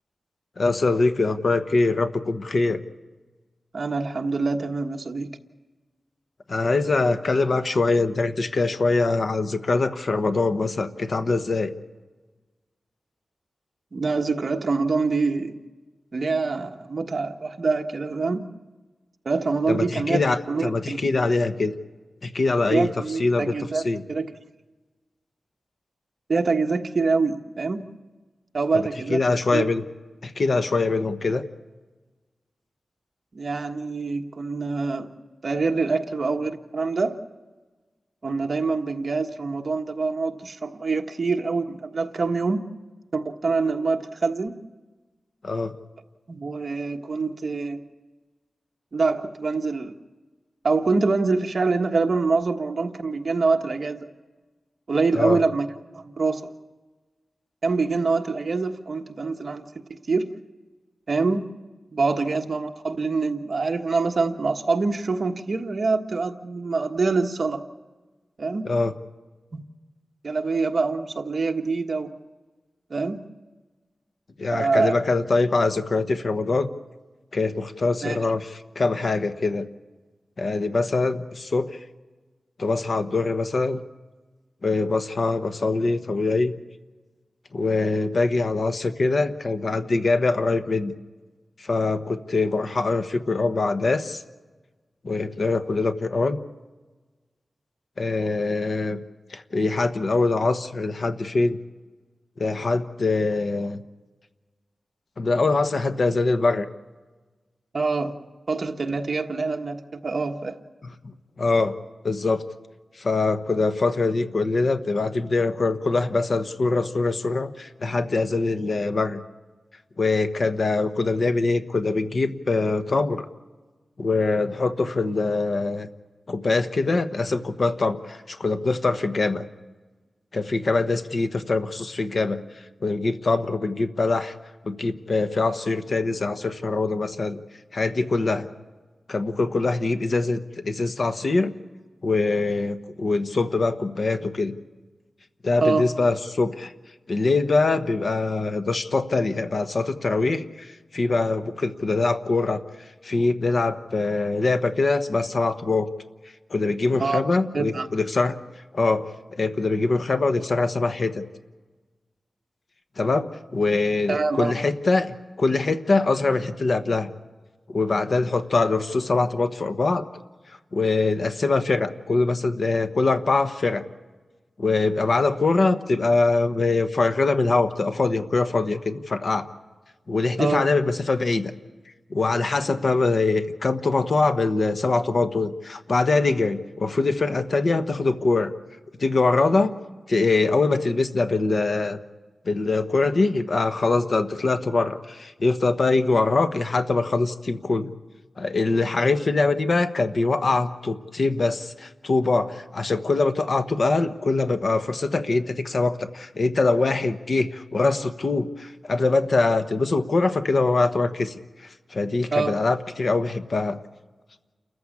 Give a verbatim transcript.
يا صديقي، أخبارك إيه؟ رب تكون بخير. أنا الحمد لله تمام يا صديقي. أنا عايز أتكلم معاك شوية، ندردش كده شوية عن ذكرياتك في رمضان مثلا كانت عاملة إزاي؟ ده ذكريات رمضان دي ليها متعة لوحدها كده، فاهم؟ ذكريات طب رمضان ما دي كان تحكي ليها لي ع... طب كمية ما تحكي لي عليها كده، احكي لي على ليها أي كمية تفصيلة تجهيزات بالتفصيل. كده كتير. ليها تجهيزات كتير أوي، فاهم؟ أو بقى طب ما تحكي لي تجهيزات على شوية منهم، أكل. احكي لي على شوية منهم كده. يعني كنا ده غير الأكل بقى وغير الكلام ده. كنا دايما بنجهز رمضان ده بقى، نقعد نشرب مية كتير أوي من قبلها بكام يوم. كان مقتنع إن المية بتتخزن. آه. وكنت لا كنت بنزل او كنت بنزل في الشارع، لان غالبا معظم رمضان كان بيجي لنا وقت الاجازه. قليل قوي آه. لما كان في دراسه. كان بيجي لنا وقت الاجازه، فكنت بنزل عند ستي كتير، فاهم؟ بقعد اجهز بقى مع اصحابي، لان ببقى عارف ان انا مثلا مع اصحابي مش هشوفهم كتير، هي بتبقى مقضيه للصلاه، فاهم؟ آه. جلابيه بقى ومصليه جديده و... فاهم؟ يعني أكلمك ف أنا طيب على ذكرياتي في رمضان، كانت ماشي. مختصرة في كام حاجة كده. يعني مثلا الصبح كنت بصحى على الظهر مثلا، بصحى بصلي طبيعي، وباجي على العصر كده كان عندي جامع قريب مني، فكنت بروح أقرأ فيه قرآن مع الناس، وبنقرأ كلنا قرآن. آه، لحد من أول العصر لحد فين؟ لحد آه، من أول العصر لحد أذان المغرب. اه، فتره الاعتكاف اللي احنا بنعتكفها، اه فاهم. اه بالظبط. فكنا الفترة دي كلنا بنبقى قاعدين بنقرا القرآن، كل واحد مثلا سورة سورة سورة لحد أذان المغرب. وكنا كنا بنعمل إيه؟ كنا بنجيب آه، تمر ونحطه في الكوبايات كده، نقسم كوبايات تمر عشان كنا بنفطر في الجامع. كان في كمان ناس بتيجي تفطر مخصوص في الجامع. كنا بنجيب تمر وبنجيب بلح، وبنجيب آه، في عصير تاني زي عصير فراولة مثلا. الحاجات دي كلها كان ممكن كل واحد يجيب إزازة إزازة عصير و... ونصب بقى كوبايات وكده. ده بالنسبة اه، للصبح. بالليل بقى بيبقى نشاطات تانية بعد صلاة التراويح. في بقى ممكن كنا نلعب كورة، في بنلعب آه، لعبة كده اسمها السبع طوبات. كنا بنجيب اه، الخامة ونك- تسعة. ونكسرها. اه. آه، كنا بنجيب الخامة ونكسرها سبع حتت. تمام. تمام، وكل اه. حتة كل حتة أصغر من الحتة اللي قبلها، وبعدها نحطها نرص سبع طوبات فوق بعض، ونقسمها فرق، كل مثلا آه، كل أربعة في فرق. ويبقى معانا كورة بتبقى مفرغة من الهواء، بتبقى فاضية، كورة فاضية كده مفرقعة، ونحدفها عليها اه، من مسافة بعيدة. وعلى حسب بقى كم طوبة تقع بالسبع طوبات دول. بعدها نجري، المفروض الفرقة التانية بتاخد الكورة وتيجي ورانا. ت- أول ما تلمسنا بال بالكورة دي يبقى خلاص، ده انت طلعت بره. يفضل بقى يجي وراك لحد ما يخلص التيم كله. الحريف في اللعبة دي بقى كان بيوقع طوبتين بس، طوبة، عشان كل ما توقع طوب أقل كل ما يبقى فرصتك إن أنت تكسب أكتر. يعني أنت لو واحد جه ورص الطوب قبل ما أنت تلبسه بالكورة، فكده هو يعتبر كسب. فدي كان من اه. الألعاب كتير أوي بحبها.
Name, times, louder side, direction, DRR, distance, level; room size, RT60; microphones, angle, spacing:
voice 1, 0.6-2.8 6.5-11.7 19.7-21.8 22.2-22.9 23.2-24.0 28.7-29.8 30.2-31.4 45.4-45.7 55.1-55.4 68.6-68.9 74.4-76.7 77.3-79.7 80.4-81.8 82.6-83.8 84.6-86.5 87.5-90.9 91.6-94.2 95.0-96.4 98.0-99.0 99.3-101.6 102.4-103.8 105.2-106.7 110.8-110.9 111.4-111.7 112.0-112.4 113.0-119.2 120.0-123.3 124.0-125.9 126.3-129.4 130.3-132.4 132.8-134.3 134.6-137.4 137.7-138.5 139.1-141.5 142.0-144.5 145.4-146.7 147.1-152.6 153.0-155.9 156.5-158.3 158.7-161.2 163.0-167.1 167.7-170.0 170.7-173.8 174.6-179.5 180.1-181.5 182.1-188.5 189.0-189.7 190.1-192.0 192.4-197.9 198.4-213.8, left 3 dB, 55° left, 9 dB, 1.2 m, -23 dB
voice 2, 3.7-5.4 13.9-15.6 16.1-18.5 19.2-20.2 20.5-21.0 22.7-23.8 24.1-24.3 26.3-27.8 28.5-29.2 29.5-29.7 33.3-35.1 35.4-37.2 38.2-42.6 43.1-44.5 46.3-47.8 48.9-49.9 50.6-54.1 54.9-55.7 55.9-56.5 57.6-60.3 61.1-61.5 61.9-67.6 68.4-68.7 69.5-69.6 70.2-72.1 72.9-73.2 74.5-75.0 78.0-78.2 107.7-108.2 108.5-110.6 145.6-145.9 157.0-157.2 157.5-157.9 164.1-164.5 180.4-180.6 212.3-212.5, right 4 dB, 50° right, 4 dB, 1.4 m, -25 dB
29.0 x 14.5 x 8.6 m, 1.3 s
wide cardioid pair, 130°, 0 cm